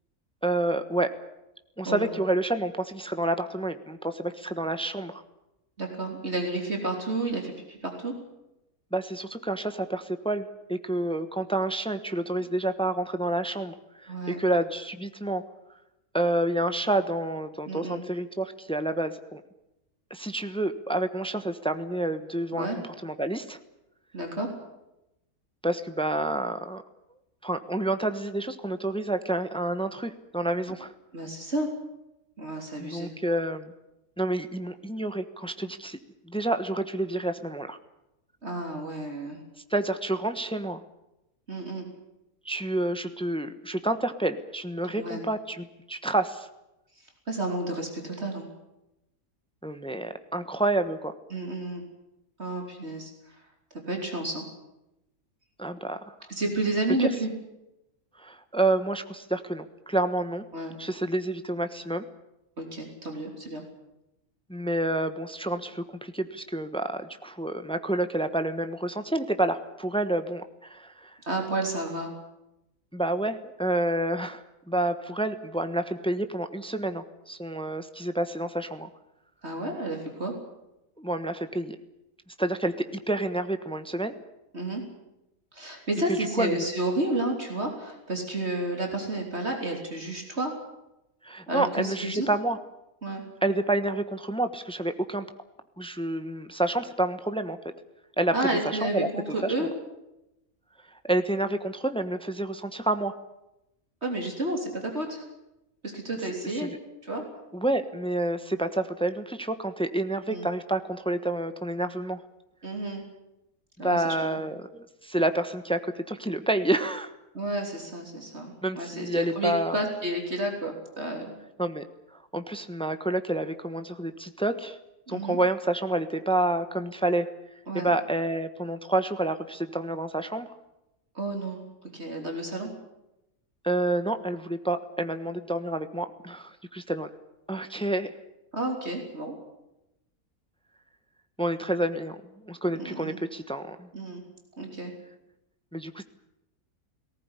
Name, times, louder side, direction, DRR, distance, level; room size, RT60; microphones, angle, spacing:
voice 1, 0.4-1.1 1.8-5.2 8.9-15.4 16.1-19.4 20.1-23.6 25.6-26.8 27.4-30.9 32.8-33.7 34.2-36.0 36.3-37.8 39.7-40.8 42.4-46.5 49.6-51.1 55.6-56.1 57.0-57.1 58.2-60.4 60.8-62.1 64.5-71.2 72.9-78.9 81.0-81.8 82.4-84.1 86.4-86.6 91.2-92.6 93.4-95.2 95.8-97.6 98.2-99.1 99.4-99.5 101.0-103.1 107.5-112.2 113.8-117.1 118.6-119.8 121.6-121.8 122.3-124.8 125.1-127.3 127.7-130.5 133.6-137.1 137.5-138.1 141.4-142.2 142.4-143.9 145.7-146.0, right 1 dB, 5° left, 10 dB, 1.0 m, -29 dB
voice 2, 5.8-8.1 12.4-12.5 14.1-14.4 17.7-18.0 22.5-22.8 24.1-24.5 31.1-31.7 32.4-33.1 38.4-39.4 41.5-41.9 44.9-45.2 47.0-48.5 51.3-51.8 52.4-53.4 53.9-54.5 56.3-57.3 60.5-60.7 62.6-63.6 71.3-72.1 79.4-80.3 84.5-84.8 85.5-90.5 91.5-92.3 93.0-93.2 98.3-99.7 104.0-105.2 105.8-106.7 107.0-107.2 110.3-110.5 112.6-113.0 113.8-114.4 117.3-121.4 125.1-125.4 127.7-127.9 131.1-131.6 131.9-132.7 138.5-139.4 142.8-143.2 143.9-144.2 144.6-144.9, right 2 dB, 45° right, 2 dB, 3.8 m, -31 dB
19.0 x 18.5 x 9.8 m, 0.90 s
omnidirectional pair, 1.5 m